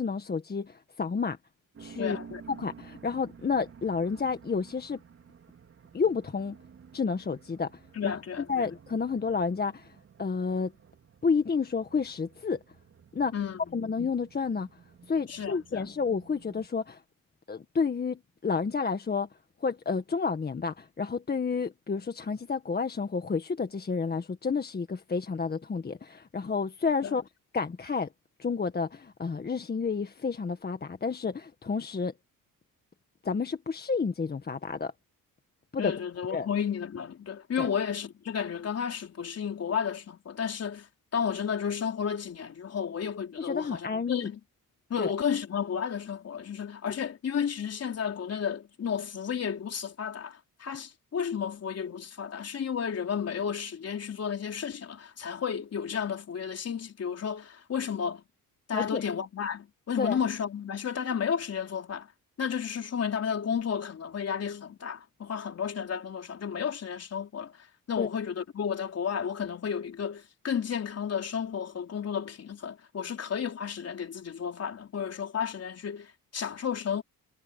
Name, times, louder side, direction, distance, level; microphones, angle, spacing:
voice 1, 0.0-1.4 1.8-2.2 2.5-5.0 5.9-6.5 6.9-7.7 8.0-8.1 8.4-9.9 10.2-10.7 11.2-12.6 13.1-13.3 13.7-14.7 15.1-17.0 17.5-19.3 19.6-27.3 27.5-28.1 28.4-32.1 33.2-34.9 35.7-35.9 36.3-36.5 37.6-37.7 43.4-44.3 45.0-45.1 58.7-59.0 60.0-60.2 68.0-68.1, left 5 dB, 25° left, 1.6 m, -30 dB
sound 1, 1.7-16.7, right 6 dB, 40° right, 3.6 m, -53 dB
voice 2, 2.0-2.4 7.9-8.7 13.3-13.9 15.3-15.9 27.0-27.2 35.8-44.4 44.9-58.2 58.7-62.1 62.4-77.0, left 7 dB, 45° left, 3.9 m, -32 dB
cardioid pair, 120°, 35 cm